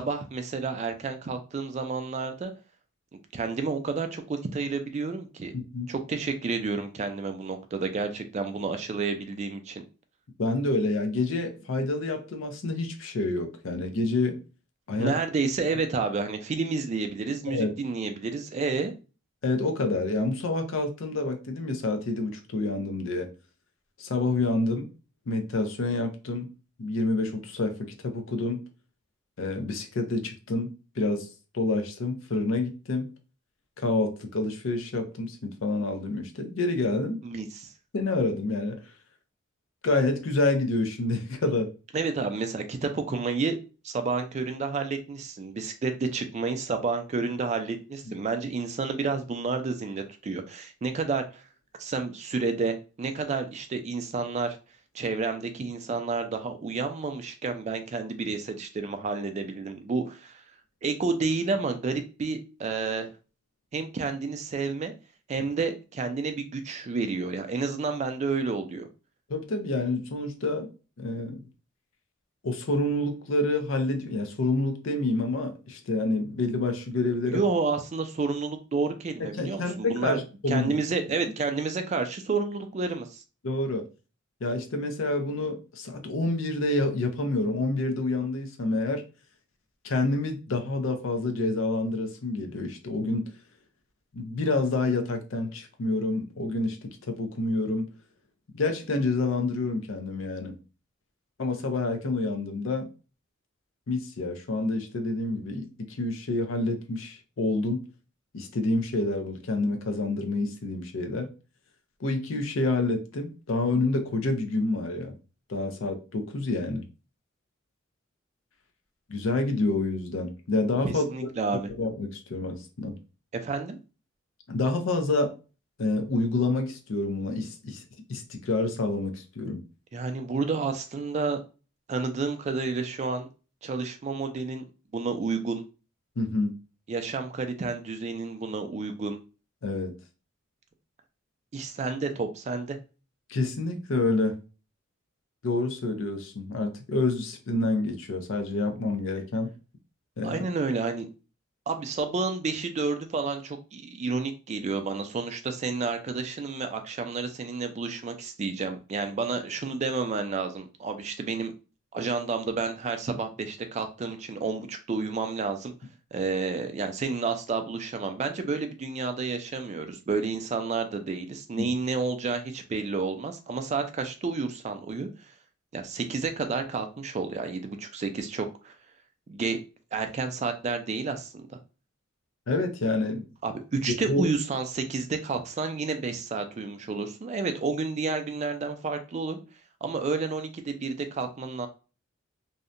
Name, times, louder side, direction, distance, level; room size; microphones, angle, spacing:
voice 1, 0.0-2.5 3.3-5.5 5.9-9.8 15.0-18.9 37.2-37.7 41.9-43.6 43.8-51.4 51.8-54.6 54.9-60.4 60.8-63.1 63.7-64.9 65.3-68.9 77.2-80.2 80.5-83.2 120.8-121.7 123.4-123.8 129.9-131.4 131.9-133.3 133.6-134.6 134.9-135.6 136.9-139.2 141.5-142.8 150.2-151.1 151.7-161.5 161.9-165.7 166.1-175.1 175.7-178.7 179.3-179.6 179.9-181.4 183.4-189.4 189.8-191.7, right 4 dB, 35° right, 0.3 m, -30 dB
voice 2, 5.5-5.9 10.4-14.4 14.9-15.1 17.5-17.7 19.4-23.3 24.0-24.8 25.3-26.5 26.8-27.8 28.0-28.6 29.4-31.3 31.5-33.1 33.8-37.2 37.9-38.8 39.8-41.7 69.3-70.7 71.0-71.4 72.4-77.4 79.2-80.7 83.4-83.8 84.4-89.0 89.8-93.3 94.1-96.8 97.1-97.9 98.5-100.6 101.4-102.9 103.9-107.8 108.3-111.3 112.0-115.1 115.5-116.8 119.1-121.0 121.8-123.0 124.5-125.3 125.8-127.8 128.1-129.6 136.2-136.5 139.6-139.9 143.3-144.4 145.4-149.5 150.2-150.4 171.6-171.7 182.5-183.3 184.1-184.2, left 2 dB, 70° left, 0.5 m, -28 dB
2.7 x 2.1 x 2.5 m
head